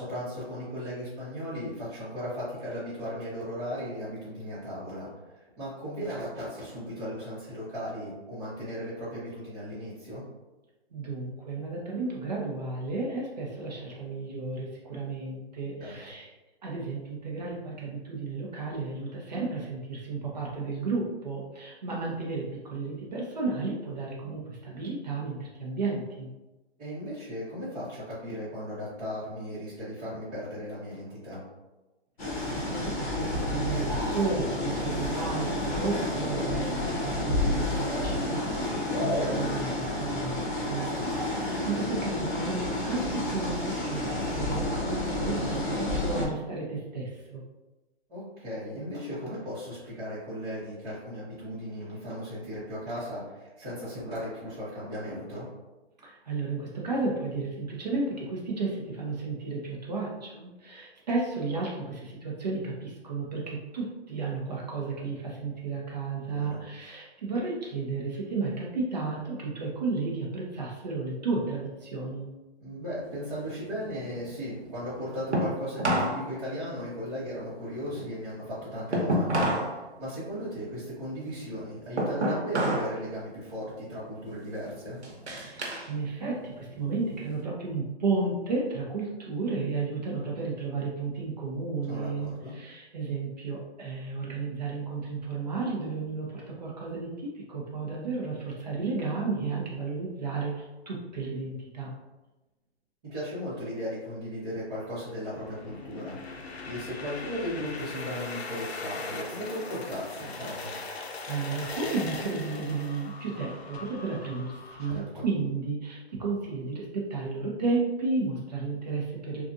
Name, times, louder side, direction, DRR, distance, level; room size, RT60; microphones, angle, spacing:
voice 1, 0.0-5.1 5.6-10.2 15.8-15.9 26.8-31.4 40.6-41.0 48.1-55.5 66.3-66.6 72.6-85.0 91.9-92.5 103.0-110.7 114.8-115.2, equal, 15° right, -16 dB, 1.1 m, -36 dB
voice 2, 10.9-16.3 16.6-26.3 32.4-47.4 56.0-72.3 85.5-101.9 111.3-119.4, right 3 dB, 40° right, -3 dB, 0.7 m, -33 dB
newjersey OC beachsteel keeper, 32.2-46.3, left 1 dB, 45° left, 1.2 m, -30 dB
sound 1, 73.1-76.2 76.5-79.7 80.1-83.0 83.3-83.7 84.2-85.9 86.3-87.4, right 1 dB, 80° right, 1.0 m, -30 dB
sound 2, 105.2-115.0, left 3 dB, 70° left, 0.6 m, -40 dB
3.6 x 2.4 x 2.6 m, 1.1 s
hypercardioid pair, 165°, 33 cm